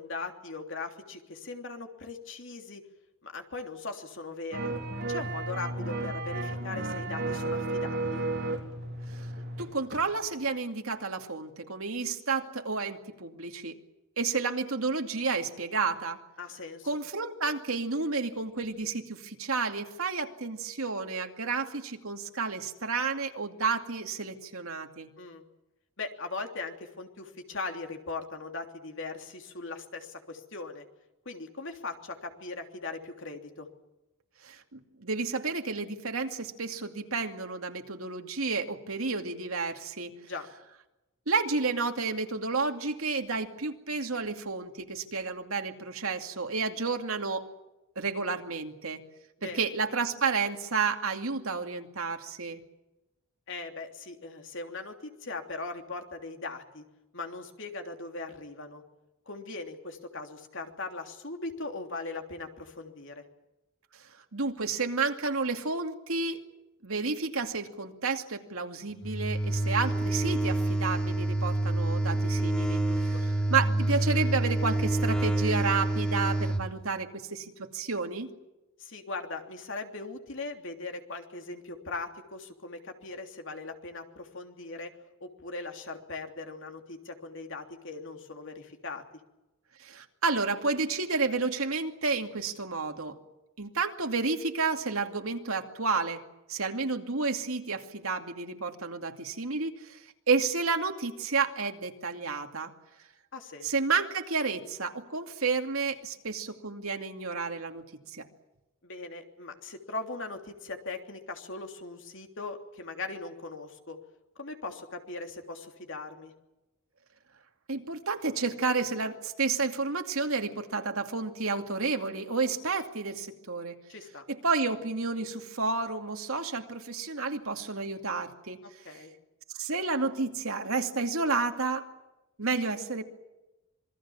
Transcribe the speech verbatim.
dati o grafici che sembrano precisi, ma poi non so se sono veri. C'è un modo rapido per verificare se i dati sono affidabili? Tu controlla se viene indicata la fonte, come Istat o enti pubblici, e se la metodologia è spiegata. Ha senso. Confronta anche i numeri con quelli di siti ufficiali e fai attenzione a grafici con scale strane o dati selezionati. Mm. Beh, a volte anche fonti ufficiali riportano dati diversi sulla stessa questione, quindi come faccio a capire a chi dare più credito? Devi sapere che le differenze spesso dipendono da metodologie o periodi diversi. Già. Leggi le note metodologiche e dai più peso alle fonti che spiegano bene il processo e aggiornano regolarmente, perché Bene. la trasparenza aiuta a orientarsi. Eh beh sì, eh, se una notizia però riporta dei dati, ma non spiega da dove arrivano, conviene in questo caso scartarla subito o vale la pena approfondire? Dunque, se mancano le fonti, verifica se il contesto è plausibile e se altri siti affidabili riportano dati simili. Ma ti piacerebbe avere qualche strategia rapida per valutare queste situazioni? Sì, guarda, mi sarebbe utile vedere qualche esempio pratico su come capire se vale la pena approfondire oppure lasciar perdere una notizia con dei dati che non sono verificati. Allora, puoi decidere velocemente in questo modo. Intanto verifica se l'argomento è attuale, se almeno due siti affidabili riportano dati simili e se la notizia è dettagliata. Ha Se senso. manca chiarezza o conferme, spesso conviene ignorare la notizia. Bene, ma se trovo una notizia tecnica solo su un sito che magari non conosco, come posso capire se posso fidarmi? È importante cercare se la stessa informazione è riportata da fonti autorevoli o esperti del settore. Ci sta. E poi opinioni su forum o social professionali possono aiutarti. Ok. Se la notizia resta isolata, meglio essere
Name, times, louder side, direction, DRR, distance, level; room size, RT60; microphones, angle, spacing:
voice 1, 0.0-2.8 3.2-4.7 5.1-8.2 16.4-16.9 25.2-25.4 26.0-30.8 31.2-33.7 40.2-40.5 49.4-49.6 53.5-56.8 57.1-58.8 59.3-63.2 72.9-73.2 78.8-84.9 85.2-89.0 103.3-103.7 108.8-114.0 114.4-116.3 123.9-124.2 128.8-129.1, left 3 dB, 60° left, 4 dB, 3.2 m, -39 dB
sound 1, 4.5-10.1 10.4-10.5, right 2 dB, 50° right, 3.8 m, -33 dB
voice 2, 9.6-13.7 14.2-16.2 16.9-25.1 34.4-40.1 41.3-47.5 48.0-49.0 49.4-52.6 63.9-66.4 66.8-78.3 89.8-93.2 93.6-96.2 96.5-102.7 103.6-108.2 117.7-123.8 124.3-129.0 129.5-131.9 132.4-133.0, right 4 dB, 75° right, 5 dB, 2.5 m, -31 dB
sound 2, 69.0-76.6, right 2 dB, 5° left, 2.5 m, -27 dB
27.0 x 21.5 x 7.3 m, 0.98 s
head